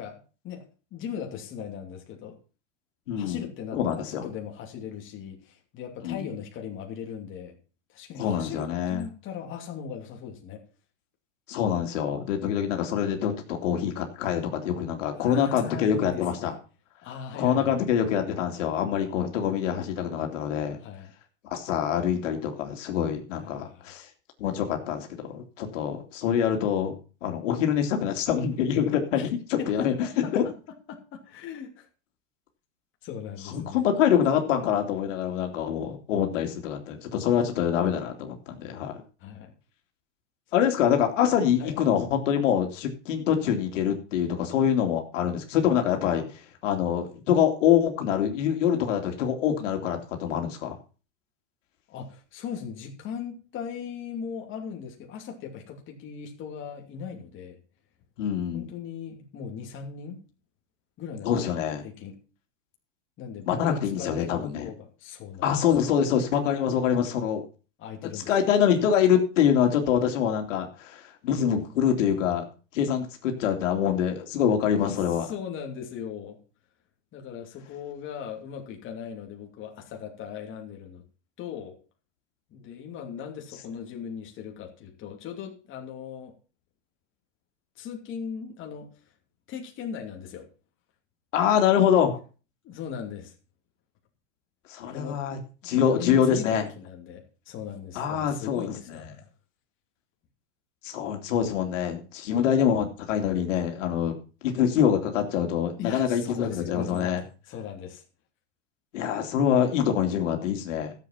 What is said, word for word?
ね、ジムだと室内なんですけど、うん、走るってなったら外でも走れるし、でやっぱ太陽の光も浴びれるんで、確かに走るってなったら朝の方が良さそうですね。そうなんですよ。で、時々なんかそれでちょっとコーヒー買って帰るとかってよくなんかコロナ禍の時はよくやってました。コロナ禍の時はよくやってたんですよ。あんまりこう人混みで走りたくなかったので、はい、朝歩いたりとかすごいなんか気持ちよかったんですけど、ちょっとそれやるとあのお昼寝したくなっちゃうんで、夕方にちょっとやめそうなんです、ね、こんな体力なかったんかなと思いながらもなんかもう思ったりするとかあったら、ちょっとそれはちょっとダメだなと思ったんで、はい。あれですか、なんか朝に行くのは本当にもう出勤途中に行けるっていうとかそういうのもあるんですけど、それともなんかやっぱりあの人が多くなる、夜とかだと人が多くなるからとかともあるんですか？あ、そうですね。時間帯もあるんですけど、朝ってやっぱ比較的人がいないので、う本当ん、にもうに、さんにんぐらいなんそうでですよよ、平ね。均。なんで待た僕ながくていいんです使よいね、た多い分ところね。が、そうなんあ、でそうです、すよ。そうです、そうです。わかります、わかります。その、空いてるん使いで。たいのに人がいるっていうのはちょっと私もなんかリズム狂うというか、計算作っちゃうって思うんで、すごいわかりいまや、す、それは。そうなんですよ。だからそこがうまくいかないので、僕は朝方選んでるのと、で、今なんでそこのジムにしてるかっていうと、ちょうどあの通勤、あの定期圏内なんですよ。ああ、なるほど。そうなんです。それあのは重要、重要です次の駅ね。なんで、そうなんです。ああ、すそうごいんでですすよ。ね。そう、そうですもんね。ジム代でも高いのにね、あの、行く費用がかかっちゃうと、いなかや、なか行きそうづらでくなっちゃいますすよ。もんね。そうなんです。いやー、それはいいところにジムがあっていいですね。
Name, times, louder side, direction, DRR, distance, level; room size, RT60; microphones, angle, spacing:
voice 1, 0.0-2.4 3.1-7.5 7.9-10.6 15.1-16.6 17.0-17.8 20.8-21.1 23.3-24.0 29.1-29.3 29.6-30.3 30.9-31.9 33.0-33.9 39.2-39.5 41.6-41.8 46.2-46.3 51.9-57.6 58.5-60.2 61.0-61.6 61.8-62.2 63.2-65.6 67.8-68.3 74.8-76.4 77.1-81.0 81.4-81.8 82.5-86.3 87.8-88.9 89.5-90.5 92.6-93.3 94.9-95.2 95.6-99.0 105.8-107.1 107.5-108.0, left 7 dB, 35° left, 2 dB, 2.8 m, -38 dB
voice 2, 3.1-4.3 6.0-6.2 8.2-9.0 11.5-16.5 17.4-20.8 21.5-24.1 24.4-26.9 27.2-30.5 33.4-38.9 40.5-46.2 46.6-50.8 58.2-58.7 61.2-61.8 63.4-64.7 65.4-67.4 68.3-72.5 72.7-75.3 91.3-92.2 94.7-96.7 97.9-99.0 100.8-104.2 104.4-107.2 108.9-110.9, left 8 dB, 80° left, 4 dB, 2.7 m, -25 dB
13.5 x 7.7 x 5.8 m, 0.36 s
supercardioid pair, 150°, 37 cm